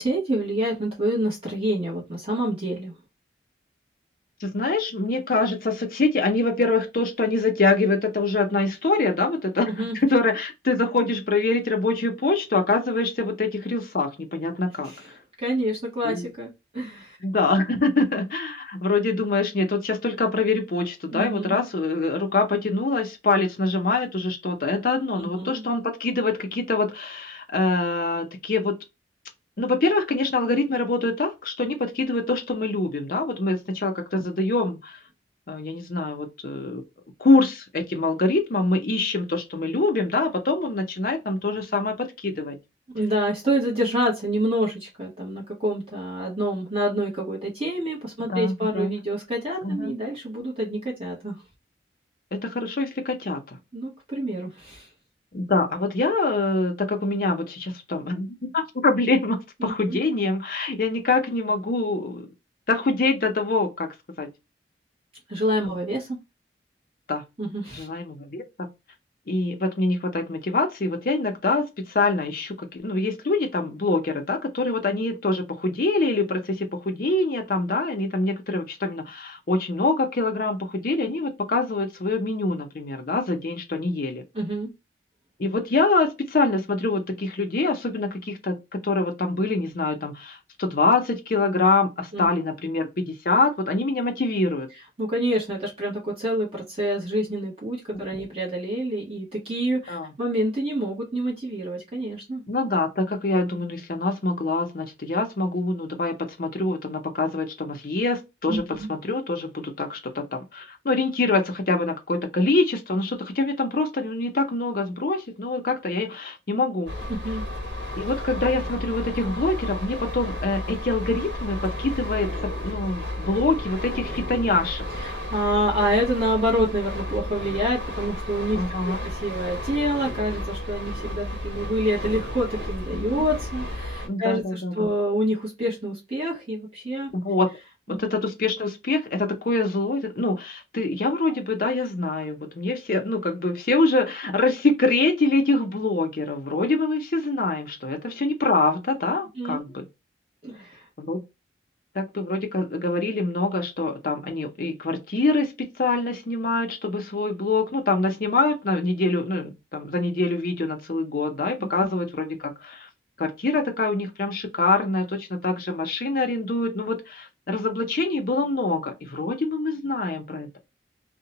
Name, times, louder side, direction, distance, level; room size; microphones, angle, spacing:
voice 1, 0.0-2.9 9.7-10.0 14.8-15.0 15.4-17.2 21.1-21.6 25.2-25.6 42.9-51.4 53.7-54.9 59.6-60.0 65.3-66.2 67.4-67.9 84.3-84.7 92.1-92.3 95.0-102.4 108.5-108.9 117.1-117.4 125.0-137.1 149.4-149.6 150.4-150.8 161.6-161.7, equal, 30° right, 1.0 m, -27 dB
voice 2, 4.4-14.9 16.0-16.3 17.2-28.8 29.6-35.0 35.5-36.8 37.2-42.6 48.2-49.0 49.6-49.9 52.3-53.6 55.3-62.3 62.7-64.3 65.6-65.7 67.1-67.2 67.7-68.7 69.3-84.2 85.4-94.7 99.9-100.1 102.5-116.9 118.0-124.9 128.5-129.1 132.9-133.3 134.1-134.9 137.1-137.5 137.9-149.9 151.0-151.2 151.9-162.9 163.2-170.5, left 3 dB, 50° left, 0.5 m, -25 dB
sound 1, 116.9-134.1, left 1 dB, 75° right, 1.2 m, -32 dB
2.7 x 2.1 x 2.8 m
head